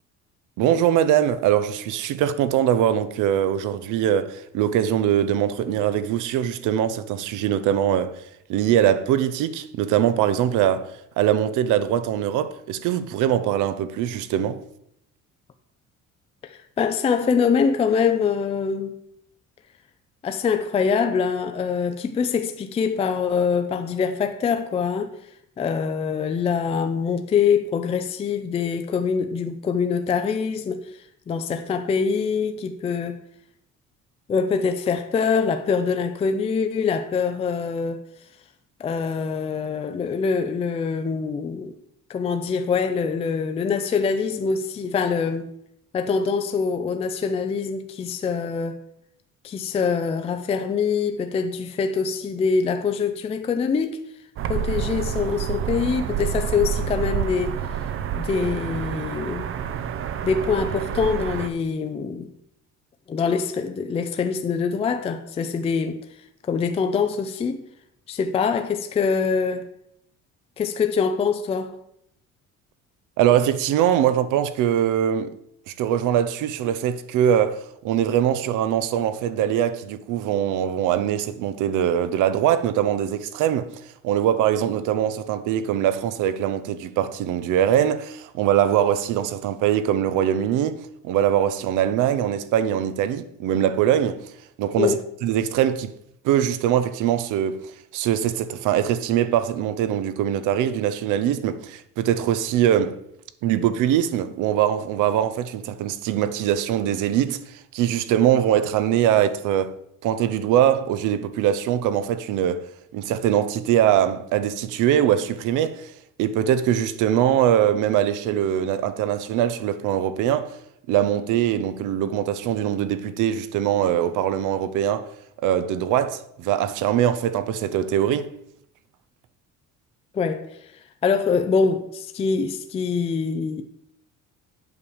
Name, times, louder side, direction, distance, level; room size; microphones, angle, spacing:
voice 1, 0.6-8.2 8.5-14.6 73.2-75.4 75.7-83.7 84.0-94.2 94.6-94.9 95.2-95.9 96.2-97.6 97.9-103.0 103.4-109.7 110.0-112.7 112.9-115.9 116.2-120.6 120.9-125.1 125.4-128.3, right 10 dB, 75° right, 0.8 m, -22 dB
voice 2, 16.4-18.9 20.2-25.1 25.6-30.9 31.3-33.2 34.3-38.0 38.8-41.7 42.1-45.5 45.9-48.8 49.4-54.0 54.5-57.6 58.2-59.5 60.2-62.3 63.1-66.0 66.5-67.6 68.1-69.7 70.6-71.7 94.8-95.0 130.1-130.5 131.0-133.6, left 5 dB, 20° left, 0.4 m, -24 dB
sound 1, 54.4-61.5, right 9 dB, 45° right, 0.6 m, -28 dB
8.4 x 4.9 x 7.0 m
cardioid pair, 175°, 31 cm